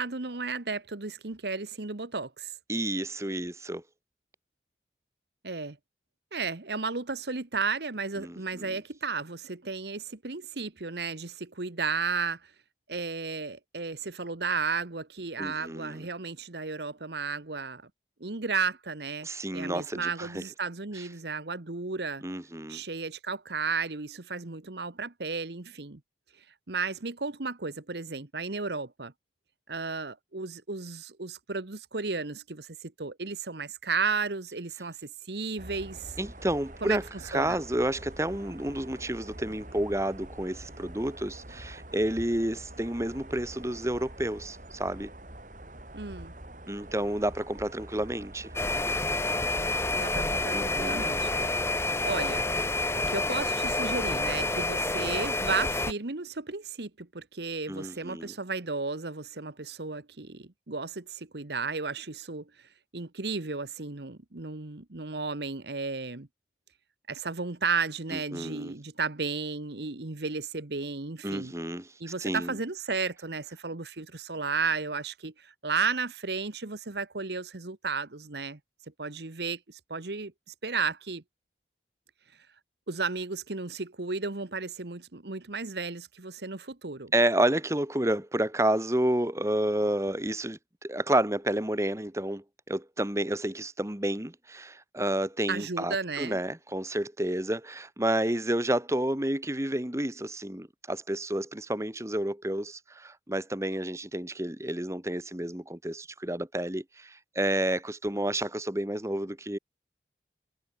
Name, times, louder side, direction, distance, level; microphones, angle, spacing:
voice 1, 0.0-2.5 5.4-5.8 6.3-12.5 12.9-17.9 18.2-19.3 19.5-22.2 22.7-26.0 26.7-29.1 29.7-36.1 36.8-37.0 37.3-37.6 45.9-46.3 49.9-51.6 52.0-52.5 53.0-62.5 62.9-66.3 67.1-71.5 72.0-78.6 79.0-81.2 82.9-87.1 95.5-96.4, right 4 dB, 70° right, 1.3 m, -33 dB
voice 2, 2.7-3.8 8.2-8.8 15.4-16.1 19.2-20.4 20.9-21.1 22.2-22.8 36.2-45.1 46.7-48.5 50.5-51.1 57.7-58.3 68.1-68.7 71.2-72.6 87.1-109.6, right 1 dB, 15° right, 1.7 m, -30 dB
sound 1, 35.6-53.2, right 1 dB, 45° right, 4.6 m, -45 dB
sound 2, 48.5-55.9, left 2 dB, 15° left, 0.9 m, -28 dB
head